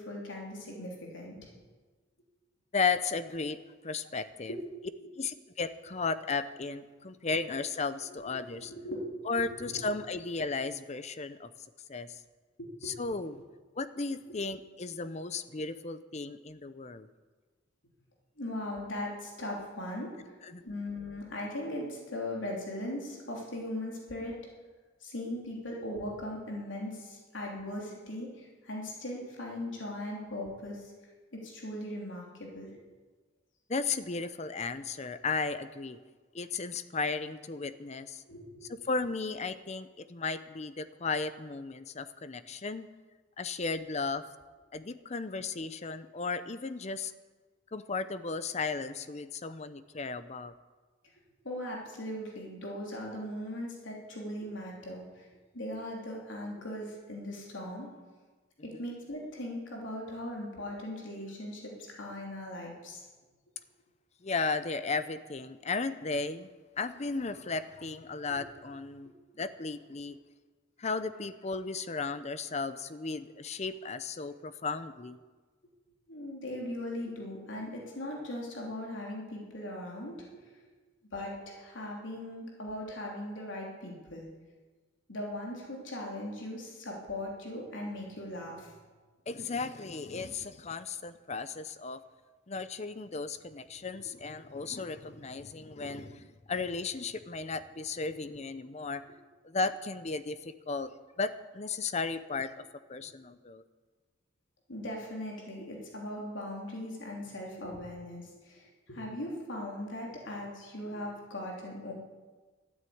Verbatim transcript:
can be significant. That's a great perspective. It's easy to get caught up in comparing ourselves to others or to some idealized version of success. So, what do you think is the most beautiful thing in the world? Wow, that's tough one. Mm, I think it's the resilience of the human spirit, seeing people overcome immense adversity and still find joy and purpose. It's truly remarkable. That's a beautiful answer. I agree. It's inspiring to witness. So, for me, I think it might be the quiet moments of connection, a shared laugh, a deep conversation, or even just comfortable silence with someone you care about. Oh, absolutely. Those are the moments that truly matter. They are the anchors in the storm. It Mhm. makes me think about how important relationships are in our lives. Yeah, they're everything, aren't they? I've been reflecting a lot on that lately, how the people we surround ourselves with shape us so profoundly. They really do. And it's not just about having people around, but having about having the right people. The ones who challenge you, support you, and make you laugh. Exactly. It's a constant process of nurturing those connections and also recognizing when a relationship might not be serving you anymore. That can be a difficult but necessary part of a personal growth. Definitely, it's about boundaries and self awareness. Have you found that as you have gotten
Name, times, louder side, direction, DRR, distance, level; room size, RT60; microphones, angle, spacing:
voice 1, 0.0-1.5 4.5-4.7 5.0-5.1 8.2-9.0 9.7-9.8 12.6-13.0 13.3-13.4 14.3-14.4 18.4-20.3 20.6-24.4 25.0-30.9 31.3-32.8 38.3-38.8 51.4-55.3 55.5-57.9 58.6-63.0 68.3-68.4 76.1-80.3 81.1-84.3 85.1-88.7 94.8-94.9 103.0-103.1 104.7-111.9, left 1 dB, 80° left, -2 dB, 3.3 m, -39 dB
voice 2, 2.7-3.6 3.8-4.5 5.2-8.7 9.3-11.5 11.9-12.1 12.8-13.4 13.8-17.1 20.5-20.7 33.7-36.0 36.3-38.2 38.9-42.9 43.4-44.2 44.7-47.1 47.7-50.5 64.2-66.5 66.8-69.1 69.4-70.2 70.8-75.2 89.3-92.0 92.5-99.0 99.4-100.9 101.2-102.6 102.9-103.6, left 4 dB, 35° left, 13 dB, 0.7 m, -35 dB
12.5 x 9.7 x 8.6 m, 1.3 s
head